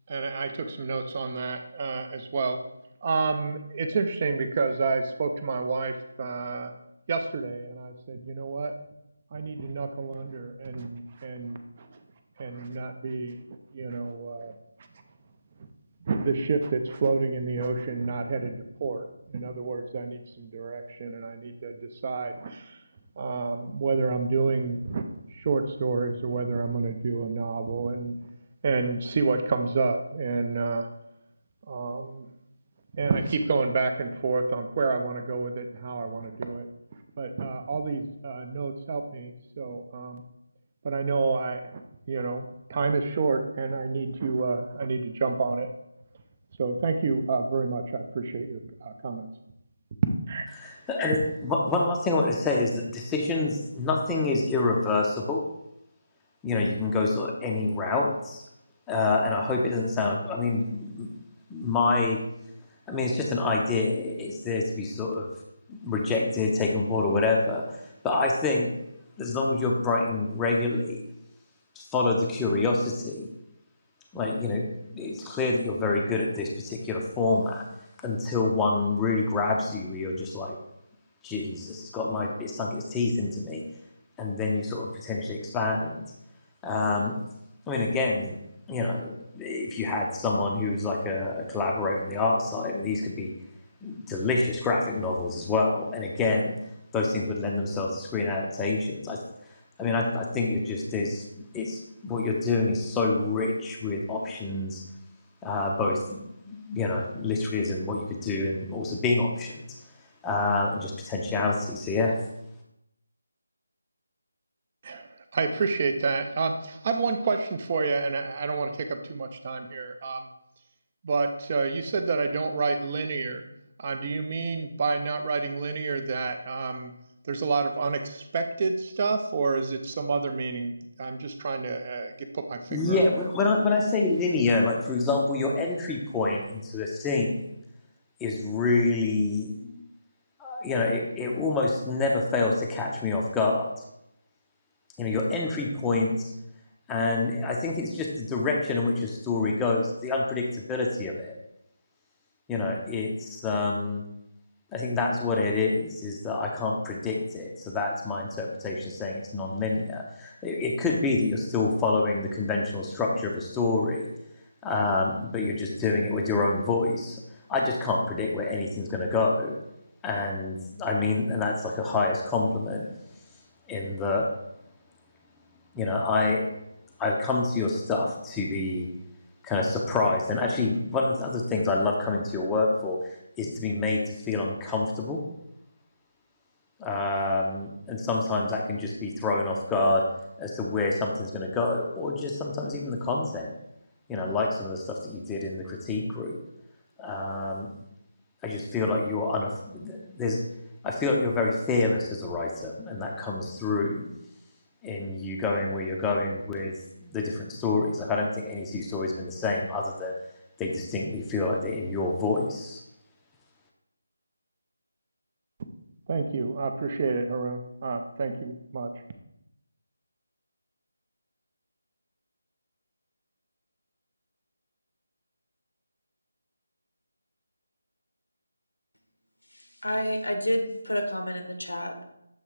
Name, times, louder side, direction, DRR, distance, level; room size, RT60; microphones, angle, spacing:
voice 1, 0.1-2.6 3.0-6.7 7.1-8.7 9.3-12.0 12.4-14.5 16.0-22.8 23.2-25.1 25.3-28.1 28.6-30.9 31.7-32.3 32.9-36.7 37.2-40.2 40.8-41.8 42.1-45.7 46.6-49.3 50.3-50.5 114.8-120.3 121.0-123.4 123.8-126.9 127.3-130.7 131.0-133.1 216.1-218.9, right 4 dB, 35° right, 7 dB, 0.5 m, -29 dB
voice 2, 50.5-55.4 56.4-58.4 58.9-61.1 61.5-62.2 62.9-65.3 65.7-68.7 69.2-71.0 71.8-73.3 74.1-74.7 74.9-77.6 78.0-80.6 81.2-83.6 84.2-86.0 86.6-87.2 87.7-88.4 88.7-93.3 93.8-96.6 96.9-99.2 99.8-101.2 101.5-104.8 105.4-106.2 106.5-109.8 110.2-112.1 132.7-137.5 138.2-139.7 140.4-143.7 145.0-146.3 146.9-151.3 152.5-154.0 154.7-164.1 164.6-167.2 167.5-169.6 170.0-172.9 173.7-174.2 175.7-176.4 177.0-178.9 179.4-185.2 186.8-190.0 190.4-193.5 194.1-196.4 197.0-197.7 198.4-200.4 200.8-204.0 204.8-210.1 210.6-212.8, left 3 dB, 10° left, -1 dB, 0.6 m, -27 dB
voice 3, 229.5-232.0, equal, 80° left, 3 dB, 1.4 m, -29 dB
7.2 x 3.1 x 4.6 m, 0.81 s
figure-of-eight pair, 155°, 0 cm